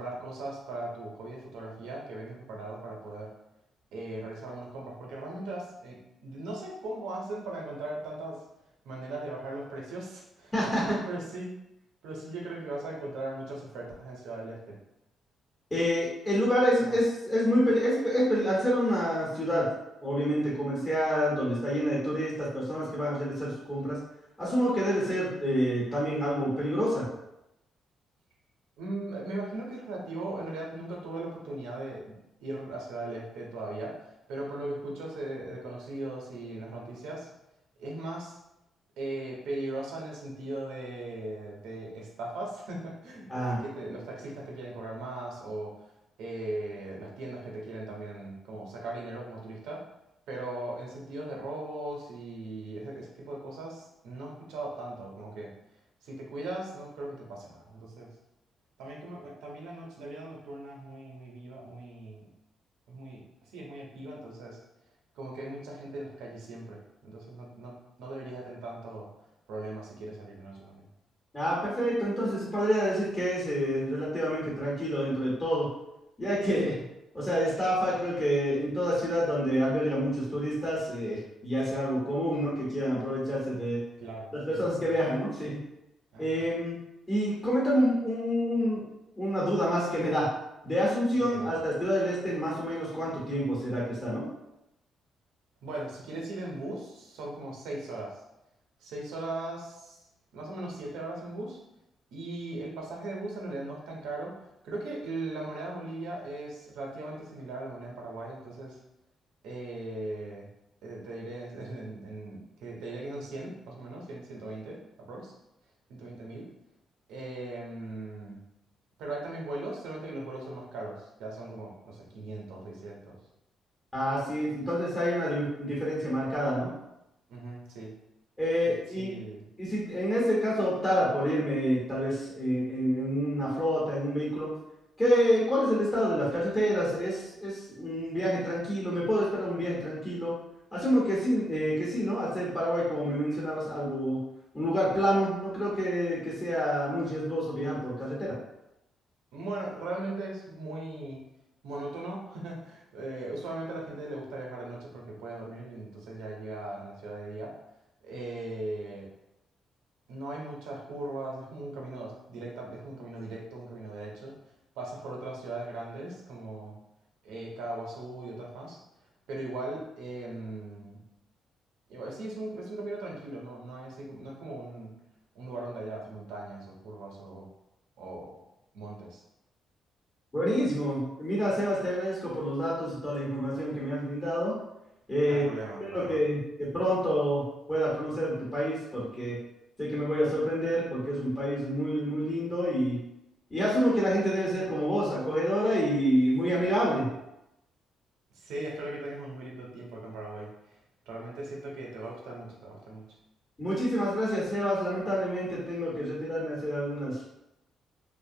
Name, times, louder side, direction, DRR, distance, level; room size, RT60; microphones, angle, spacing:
voice 1, 0.0-3.3 3.9-8.4 8.8-11.5 12.0-14.8 16.8-17.0 28.8-32.1 32.4-37.3 37.8-38.4 39.0-45.7 46.2-49.8 50.3-55.5 56.0-58.1 58.8-62.3 62.9-64.6 65.1-67.7 68.0-69.1 69.5-70.9 76.4-76.6 84.0-84.9 86.1-86.4 91.2-91.6 95.6-98.2 98.8-100.0 100.3-101.6 102.1-104.3 104.6-108.8 109.4-110.5 110.8-114.8 115.1-115.3 115.9-116.5 117.1-118.4 119.0-123.2 127.3-127.9 128.9-129.5 149.3-151.2 151.6-157.5 158.0-159.1 160.1-164.3 164.8-166.8 167.2-168.8 169.3-171.0 171.9-174.9 175.3-177.5 178.0-178.4 178.7-179.2 185.3-186.2 198.3-200.7 201.1-203.0, right 2 dB, 90° right, -1 dB, 0.6 m, -39 dB
voice 2, 10.5-10.8 15.7-19.7 20.0-24.0 24.4-27.1 43.3-43.6 71.3-75.7 76.2-76.7 77.1-83.8 84.5-85.6 86.2-86.8 87.1-88.8 89.2-90.3 90.6-94.3 123.9-126.7 128.4-129.1 129.6-134.5 135.0-140.3 140.7-144.2 144.5-148.3 180.3-184.5 185.1-185.5 185.8-187.4 187.7-189.4 189.8-193.0 193.5-197.1 203.6-207.2, equal, 20° left, -6 dB, 0.9 m, -28 dB
2.5 x 2.0 x 2.6 m, 0.88 s
cardioid pair, 90°, 0 cm